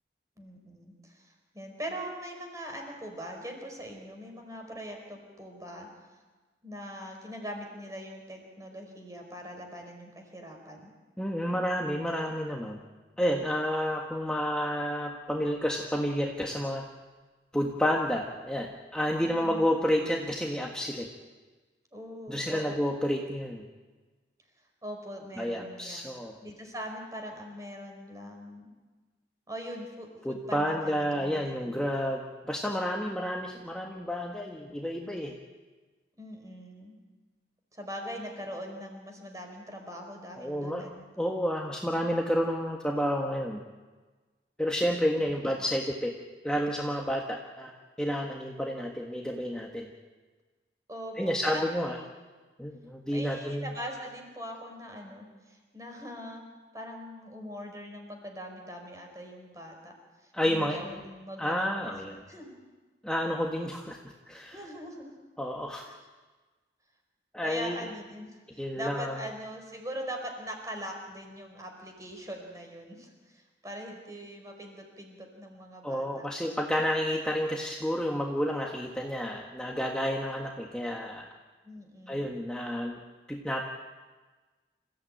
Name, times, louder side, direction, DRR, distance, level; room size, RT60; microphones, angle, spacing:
voice 1, 0.4-5.9 6.6-10.9 19.2-19.7 21.9-22.8 24.8-28.7 29.5-31.8 36.2-37.0 37.7-41.0 45.2-45.4 50.9-52.0 53.1-56.4 56.7-59.9 60.2-62.0 62.3-62.6 64.5-65.2 65.9-66.0 67.4-76.3 81.6-82.3, equal, 20° right, 2 dB, 4.9 m, -42 dB
voice 2, 11.2-12.8 13.2-16.8 17.5-21.1 22.3-23.6 25.4-26.3 30.2-35.3 40.4-40.8 41.2-43.6 44.6-46.1 46.4-47.7 48.0-49.9 51.2-52.0 52.6-53.7 60.3-60.8 61.4-62.2 63.0-64.0 64.3-64.6 65.4-65.8 67.3-67.9 68.6-69.2 75.8-81.3 82.1-83.0 83.3-83.7, equal, 5° left, -1 dB, 1.5 m, -30 dB
27.5 x 15.5 x 9.1 m, 1.3 s
head